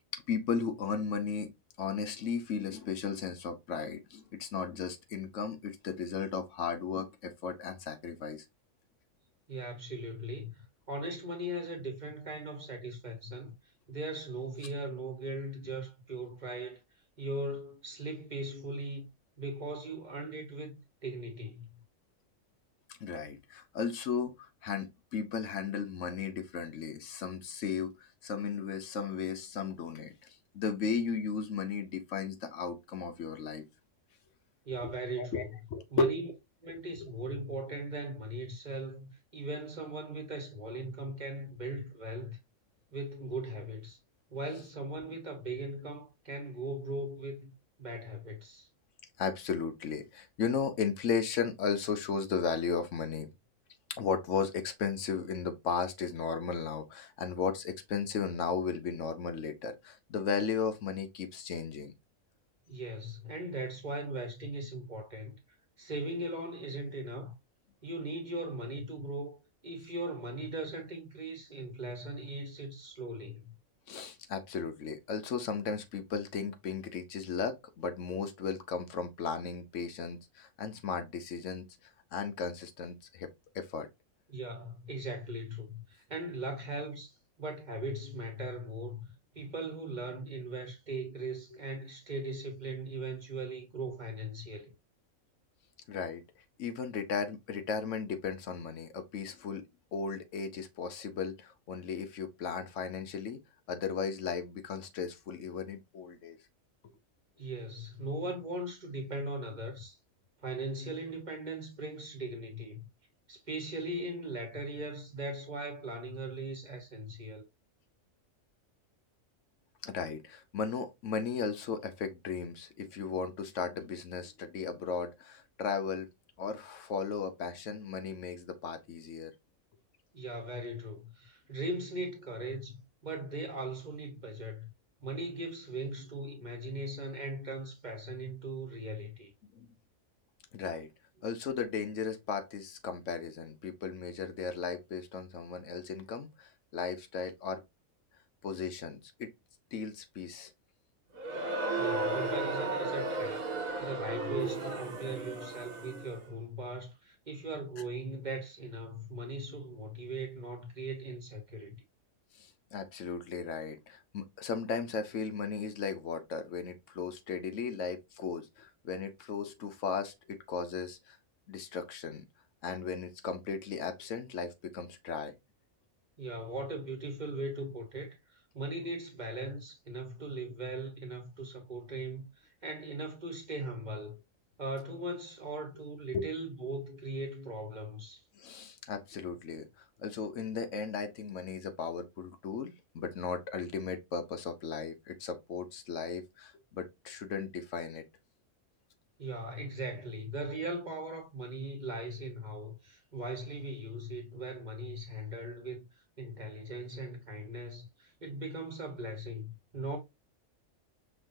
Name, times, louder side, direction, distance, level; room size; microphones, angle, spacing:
voice 1, 0.1-8.4 22.9-33.6 34.8-35.4 35.7-36.2 36.9-37.1 49.2-53.3 54.0-61.9 73.9-81.7 82.1-83.3 83.5-83.9 95.9-96.2 96.6-99.6 99.9-103.4 103.7-106.4 119.8-126.1 126.4-129.3 139.5-139.7 140.5-140.9 141.2-147.6 148.4-149.3 149.7-150.5 162.4-171.2 171.5-172.2 172.6-175.3 186.1-186.3 188.4-189.7 190.0-198.0, left 6 dB, 65° left, 1.1 m, -35 dB
voice 2, 9.5-13.5 13.9-16.8 17.2-19.1 19.4-21.8 34.6-35.6 35.9-36.3 36.6-42.4 42.9-44.0 44.3-47.5 47.8-48.7 62.7-65.3 65.8-67.3 67.8-73.5 84.3-94.7 107.4-110.0 110.4-112.9 113.3-117.4 130.1-134.7 135.0-139.3 151.8-153.4 153.8-161.8 176.2-184.2 184.6-188.2 199.2-210.0, right 1 dB, 35° right, 1.3 m, -39 dB
Crowd, 151.1-156.2, right 2 dB, 85° right, 1.6 m, -34 dB
5.5 x 3.0 x 2.6 m
omnidirectional pair, 1.4 m